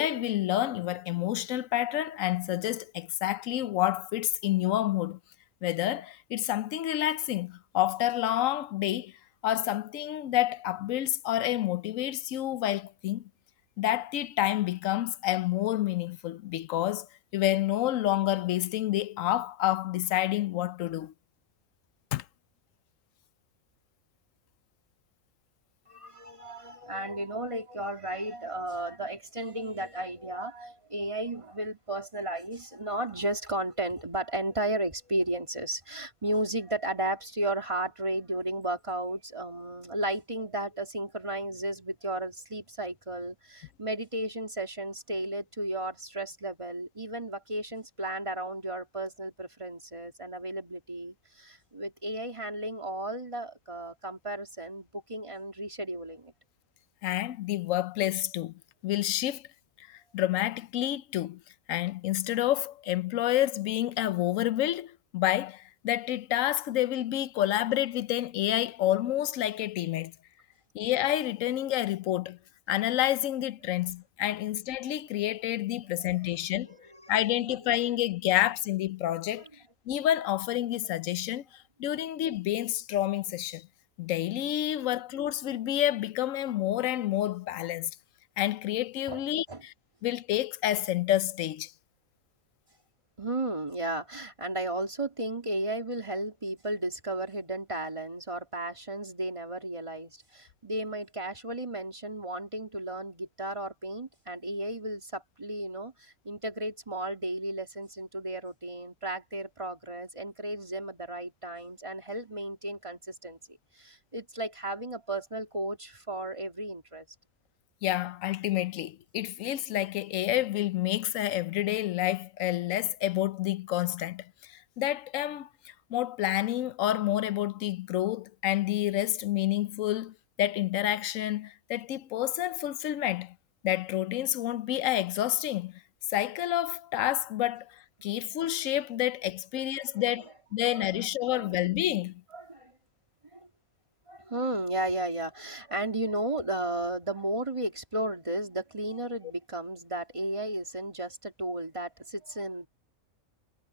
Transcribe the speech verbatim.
A I will learn your emotional pattern and suggest exactly what fits in your mood, whether it's something relaxing after a long day or something that upbuilds or uh, motivates you while cooking, that the time becomes a more meaningful because you were no longer wasting the half of deciding what to do. And you know like you're right, uh, the extending that idea, AI will personalize not just content but entire experiences. Music that adapts to your heart rate during workouts, um, lighting that uh, synchronizes with your sleep cycle, meditation sessions tailored to your stress level, even vacations planned around your personal preferences and availability, with AI handling all the uh, comparison, booking and rescheduling it. And the workplace too will shift dramatically too. And instead of employers being uh, overwhelmed by that the task, they will be collaborate with an A I almost like a teammates. A I returning a report, analyzing the trends, and instantly created the presentation, identifying a gaps in the project, even offering the suggestion during the brainstorming session. Daily workloads will be a become a more and more balanced, and creatively will take a center stage. Hmm, yeah. And I also think A I will help people discover hidden talents or passions they never realized. They might casually mention wanting to learn guitar or paint, and A I will subtly, you know, integrate small daily lessons into their routine, track their progress, encourage them at the right times, and help maintain consistency. It's like having a personal coach for every interest. Yeah, ultimately, it feels like a AI will makes a everyday life uh, less about the constant, that um more planning or more about the growth and the rest meaningful, that interaction, that the person fulfillment, that routines won't be a exhausting cycle of tasks, but careful shape that experience that they nourish our well-being. Hmm, yeah, yeah, yeah. And you know, the the more we explore this, the cleaner it becomes that A I isn't just a tool that sits in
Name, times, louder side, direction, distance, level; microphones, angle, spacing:
voice 1, 0.0-5.2 5.6-9.1 9.4-13.3 13.8-17.1 17.3-21.1 22.1-22.2 57.0-58.5 58.8-59.5 59.8-61.4 61.7-70.1 70.7-72.4 72.7-76.7 77.1-79.5 79.9-83.7 84.0-87.9 88.4-89.7 90.0-91.7 117.8-125.5 125.9-133.3 133.6-135.8 136.1-142.2, left 13 dB, 70° left, 1.0 m, -29 dB
voice 2, 25.9-56.3 76.6-77.1 89.1-89.6 93.2-113.4 113.7-117.1 140.7-141.5 142.3-142.8 143.3-143.5 144.1-152.7, right 1 dB, 20° right, 2.9 m, -34 dB
omnidirectional pair, 1.4 m